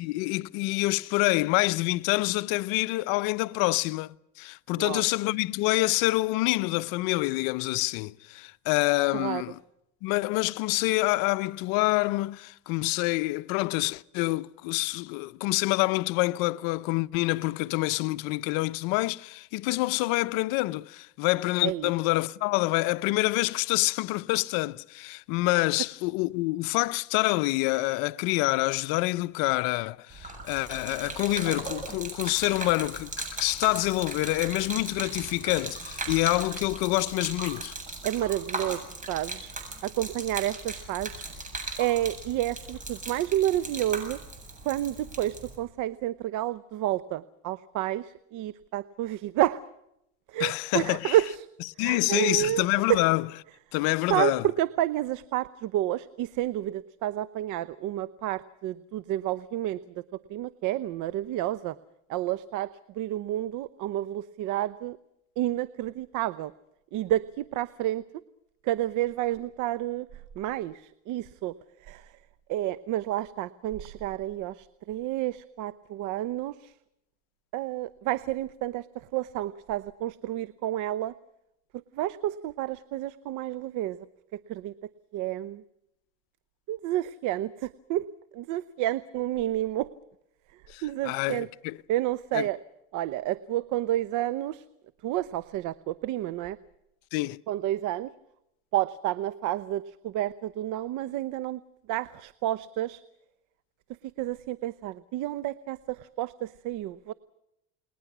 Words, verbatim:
E, e- e eu esperei mais de vinte anos até vir alguém da próxima. Portanto, eu Uau, sempre me habituei a ser o o menino da família, digamos assim. Ahm, porreiro. ma- mas, comecei a, a habituar-me, comecei, pronto, eu, eu comecei-me a dar muito bem com a, com a- com a menina porque eu também sou muito brincalhão e tudo mais, e depois uma pessoa vai aprendendo, vai aprendendo a Aí. mudar a fralda, vai, a primeira vez custa sempre bastante, mas o, o, o facto de estar ali a, a criar, a ajudar a educar, a, a, a conviver com, com, com um ser humano que, que se está a desenvolver é mesmo muito gratificante e é algo que eu, que eu gosto mesmo muito. É maravilhoso, sabes? Acompanhar esta fase. É, e é sobretudo mais maravilhoso quando depois tu consegues entregá-lo de volta aos pais e ir para a tua vida. Sim, sim, isso também é verdade. Também é Sabes? verdade. Porque apanhas as partes boas e sem dúvida tu estás a apanhar uma parte do desenvolvimento da tua prima que é maravilhosa. Ela está a descobrir o mundo a uma velocidade inacreditável. E daqui para a frente cada vez vais notar eh, mais isso. É, mas lá está, quando chegar aí aos três, quatro anos, ah, vai ser importante esta relação que estás a construir com ela, porque vais conseguir levar as coisas com mais leveza, porque acredita que é desafiante. Desafiante, no mínimo. Ai, Desafiante. que- Eu não sei. é- Olha, a tua com dois anos, a tua, ou seja, a tua prima, não é? sim. Com dois anos, pode estar na fase da descoberta do não, mas ainda não te dá respostas que tu ficas assim a pensar, de onde é que essa resposta saiu? Vou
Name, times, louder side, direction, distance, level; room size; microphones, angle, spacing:
voice 1, 0.0-9.6 10.0-37.7 50.4-51.2 51.8-53.3 53.7-54.5 90.7-91.8 92.3-92.4 97.1-97.4, left 21 dB, 70° left, 0.8 m, -27 dB
Gurgling / Liquid, 30.1-45.6, right 3 dB, 20° right, 7.6 m, -38 dB
voice 2, 38.0-38.8 39.1-39.5 39.8-41.1 41.8-44.2 44.6-49.6 50.3-51.5 51.8-53.0 54.1-60.0 60.3-61.8 62.1-65.0 65.4-66.5 66.9-68.0 68.6-70.1 70.4-71.5 71.9-72.1 72.5-76.7 77.5-81.1 81.9-84.0 84.3-85.6 86.7-88.1 88.3-89.9 90.8-91.5 91.9-92.6 92.9-94.6 95.0-96.6 97.5-98.1 98.7-101.6 101.9-103.0 104.2-107.1, right 13 dB, 55° right, 0.9 m, -30 dB
29.5 x 20.5 x 6.1 m
supercardioid pair, 125°, 36 cm